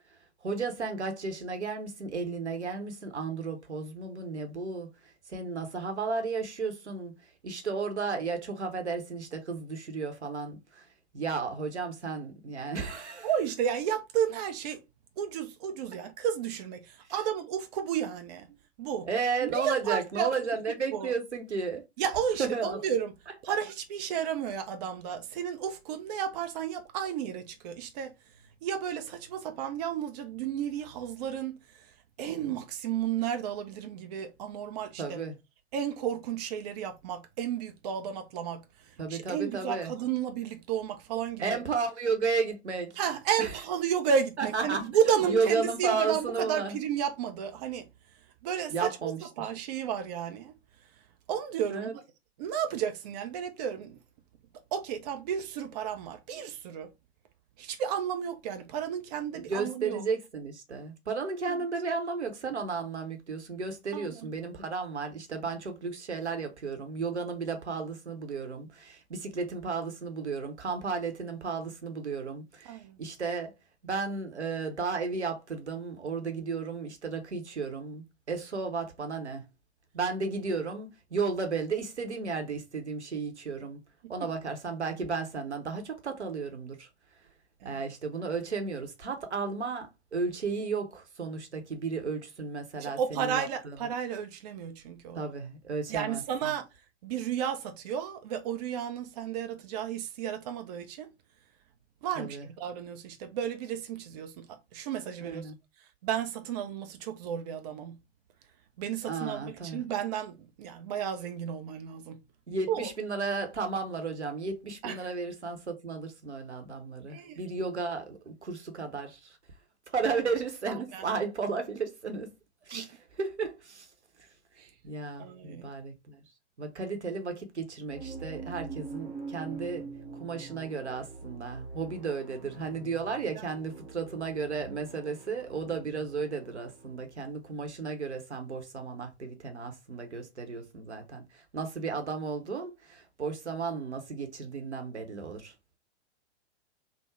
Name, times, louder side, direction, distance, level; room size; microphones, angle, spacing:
voice 1, 0.4-7.1 7.4-10.9 11.1-13.3 17.1-17.2 19.0-21.8 22.4-22.8 35.0-35.3 39.0-39.9 41.4-43.0 43.4-43.5 44.4-44.9 45.3-46.8 48.7-49.5 51.7-51.9 59.3-73.5 73.8-79.4 79.9-83.8 84.1-86.9 87.6-93.8 95.1-96.5 102.2-102.5 105.2-105.5 109.1-109.8 112.5-119.4 119.9-122.3 122.7-123.9 124.2-124.3 124.8-126.2 126.6-129.9 130.2-145.5, right 4 dB, 85° right, 0.9 m, -34 dB
voice 2, 13.2-14.8 15.2-18.5 18.8-19.1 19.4-20.3 20.9-21.1 22.0-23.1 23.4-28.1 28.6-31.9 32.2-35.2 35.7-41.6 43.0-47.9 48.4-49.1 49.4-50.6 51.3-52.0 52.4-54.0 54.7-56.9 57.6-60.0 61.5-61.6 63.9-64.1 72.7-73.0 84.0-84.1 87.6-87.8 92.8-95.3 95.9-96.7 97.0-101.1 102.0-105.5 106.0-108.0 108.8-112.2 112.7-112.9 114.8-115.0 117.1-117.4 120.7-121.1 122.7-122.9 124.6-124.7 125.2-125.7 133.2-133.4, right 8 dB, 40° right, 0.5 m, -32 dB
sound 1, 127.9-137.8, right 4 dB, 15° right, 0.9 m, -44 dB
3.5 x 2.0 x 3.1 m
figure-of-eight pair, 110°, 33 cm